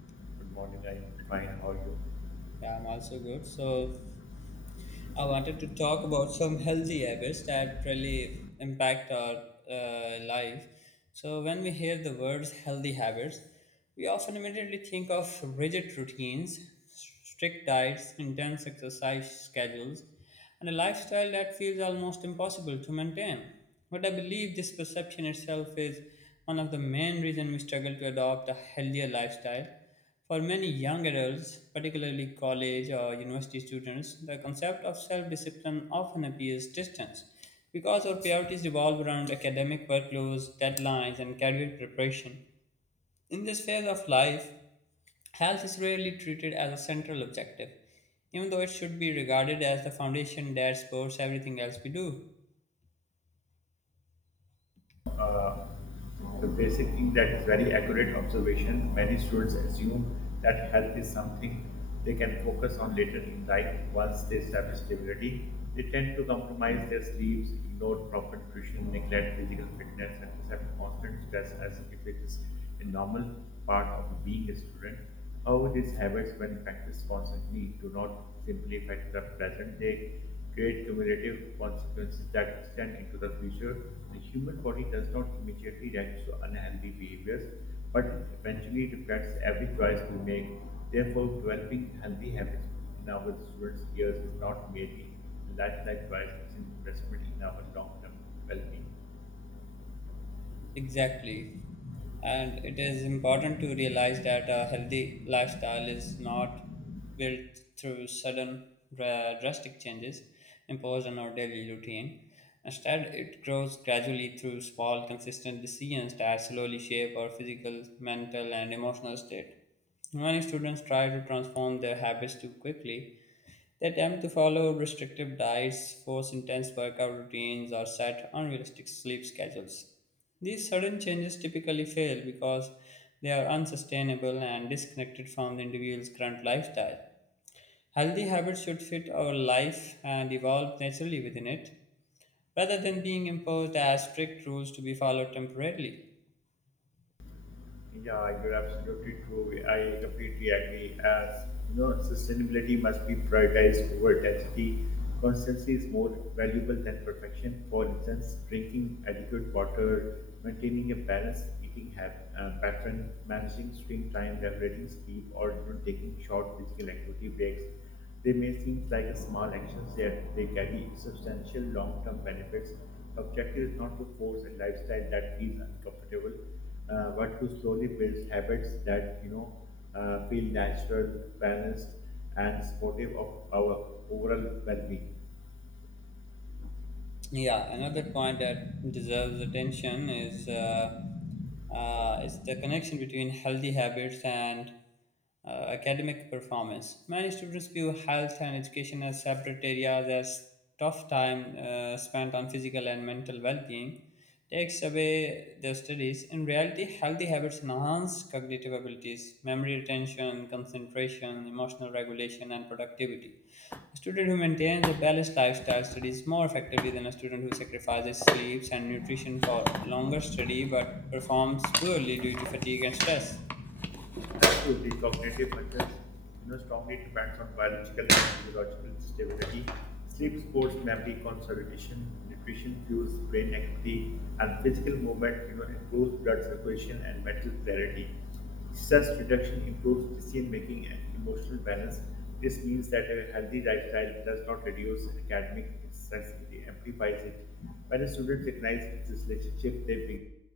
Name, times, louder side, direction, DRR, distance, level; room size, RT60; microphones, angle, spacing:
voice 1, 0.6-0.9 1.3-1.7 55.2-55.5 56.4-56.7 57.0-60.0 60.4-61.0 62.2-62.3 62.8-63.0 63.5-63.6 63.9-64.6 65.2-65.3 65.9-67.4 67.8-68.2 69.1-69.2 70.0-70.1 71.3-71.4 72.9-73.2 73.7-73.8 74.3-74.4 75.5-76.2 77.1-77.2 77.5-77.6 77.9-78.1 79.4-79.5 79.8-79.9 80.6-81.3 81.6-81.7 82.3-82.4 82.8-82.9 83.6-83.7 84.3-84.5 84.9-85.2 85.9-86.0 87.3-87.4 87.9-88.0 88.4-89.5 89.8-89.9 90.2-90.4 90.9-92.1 93.1-93.2 94.0-94.1 94.4-94.8 95.6-96.2 148.1-148.6 149.3-149.9 150.4-151.3 151.7-151.9 152.3-152.9 153.3-154.7 155.2-156.1 156.4-156.8 157.7-158.2 158.5-158.9 159.5-160.0 160.6-161.3 162.0-162.1 162.4-163.0 163.3-163.4 163.9-164.7 165.4-165.5 166.3-166.4 167.4-167.5 168.2-169.0 169.3-169.5 170.0-170.1 170.4-170.8 171.5-171.9 173.6-173.7 174.2-174.3 174.6-175.5 176.9-177.3 177.6-178.6 178.9-179.0 179.3-179.4 180.0-181.1 181.4-181.7 182.4-182.5 182.8-183.1 183.5-183.8 184.1-184.8 224.6-224.8 225.0-225.1 226.7-226.8 227.2-227.3 227.6-228.1 228.5-228.6 230.2-230.3 230.5-231.0 231.2-231.6 232.9-233.1 233.3-233.5 233.8-234.0 234.4-235.3 235.9-236.4 236.6-236.7 237.7-237.9 238.9-239.0 239.3-239.4 239.8-240.0 240.3-240.6 241.3-241.4 241.7-241.9 242.6-244.9 245.3-245.4 247.0-247.1 247.9-248.8 249.9-250.2, left 4 dB, 65° left, 5 dB, 1.6 m, -29 dB
voice 2, 2.6-3.9 4.8-8.3 8.6-10.9 11.2-13.4 14.0-16.7 16.9-17.1 17.4-20.0 20.3-23.5 23.9-29.7 30.3-42.4 43.3-44.5 45.3-47.7 48.3-52.2 100.8-101.5 102.2-106.5 107.2-107.4 107.8-108.6 109.0-112.1 112.4-119.5 120.1-123.0 123.5-129.8 130.4-137.0 137.5-137.7 137.9-141.6 142.6-145.9 187.3-191.0 191.7-194.7 195.4-200.4 200.8-203.9 204.5-213.8 214.0-223.4, left 3 dB, 30° left, 10 dB, 1.1 m, -33 dB
sound 1, 213.7-213.9 214.8-217.0 217.3-217.7 218.2-218.5 218.9-220.1 220.5-221.4 221.6-223.2 223.5-224.6 224.9-226.2, left 1 dB, 10° left, 0.7 m, -35 dB
sound 2, 214.6-215.0 215.3-217.0 217.3-218.3 218.6-221.2 221.5-221.6 221.8-224.9 225.3-227.2 227.5-228.8 229.1-230.0 230.3-231.1, right 2 dB, 50° right, 1.8 m, -32 dB
14.0 x 6.6 x 5.5 m, 0.77 s
wide cardioid pair, 65°, 21 cm